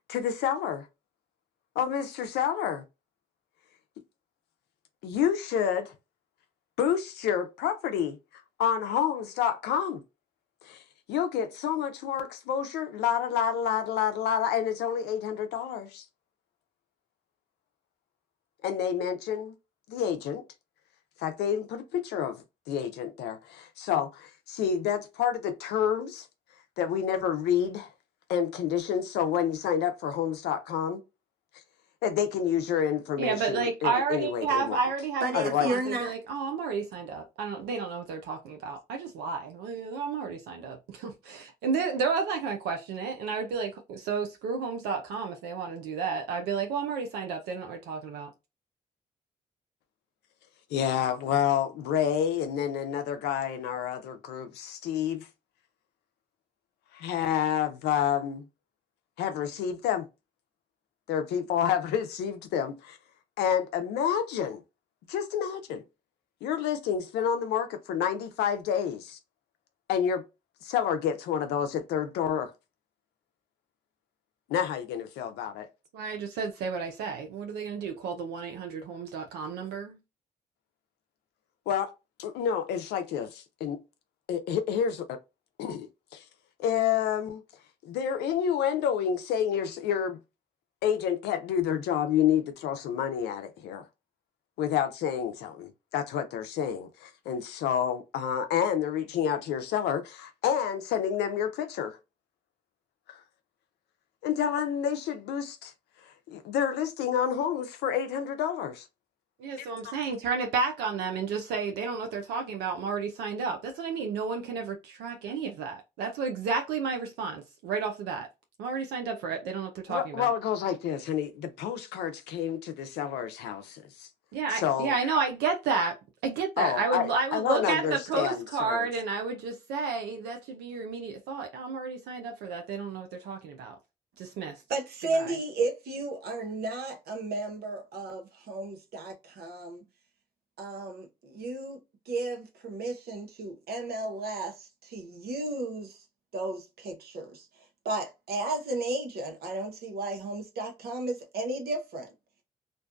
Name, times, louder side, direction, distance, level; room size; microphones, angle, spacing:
voice 1, 0.1-0.9 1.8-2.8 5.0-5.9 6.8-10.0 10.6-10.8 11.1-16.0 18.6-19.5 19.9-20.4 21.2-26.3 26.8-27.9 28.3-31.0 32.0-34.8 35.3-35.7 50.7-55.3 56.9-58.4 59.2-60.1 61.1-63.0 63.4-64.6 65.1-65.8 66.4-69.2 69.9-70.2 70.6-72.5 74.5-75.7 81.7-81.9 82.2-83.8 84.3-85.2 85.6-86.2 86.6-87.4 87.8-90.2 90.8-93.8 94.6-102.0 103.1-103.2 104.2-105.7 106.3-108.8 109.6-109.9 119.9-124.1 124.5-125.1 126.6-128.9, left 8 dB, 85° left, 0.5 m, -29 dB
voice 2, 33.2-48.3 75.9-80.0 109.4-118.3 118.6-120.3 124.3-126.0 126.2-133.8 134.2-134.6 135.1-135.3, right 5 dB, 90° right, 0.5 m, -31 dB
voice 3, 35.2-36.1 134.7-139.9 140.6-141.8 142.1-146.0 146.3-147.5 147.8-152.1, right 2 dB, 70° right, 0.8 m, -33 dB
2.6 x 2.2 x 2.4 m
supercardioid pair, 50°, 17 cm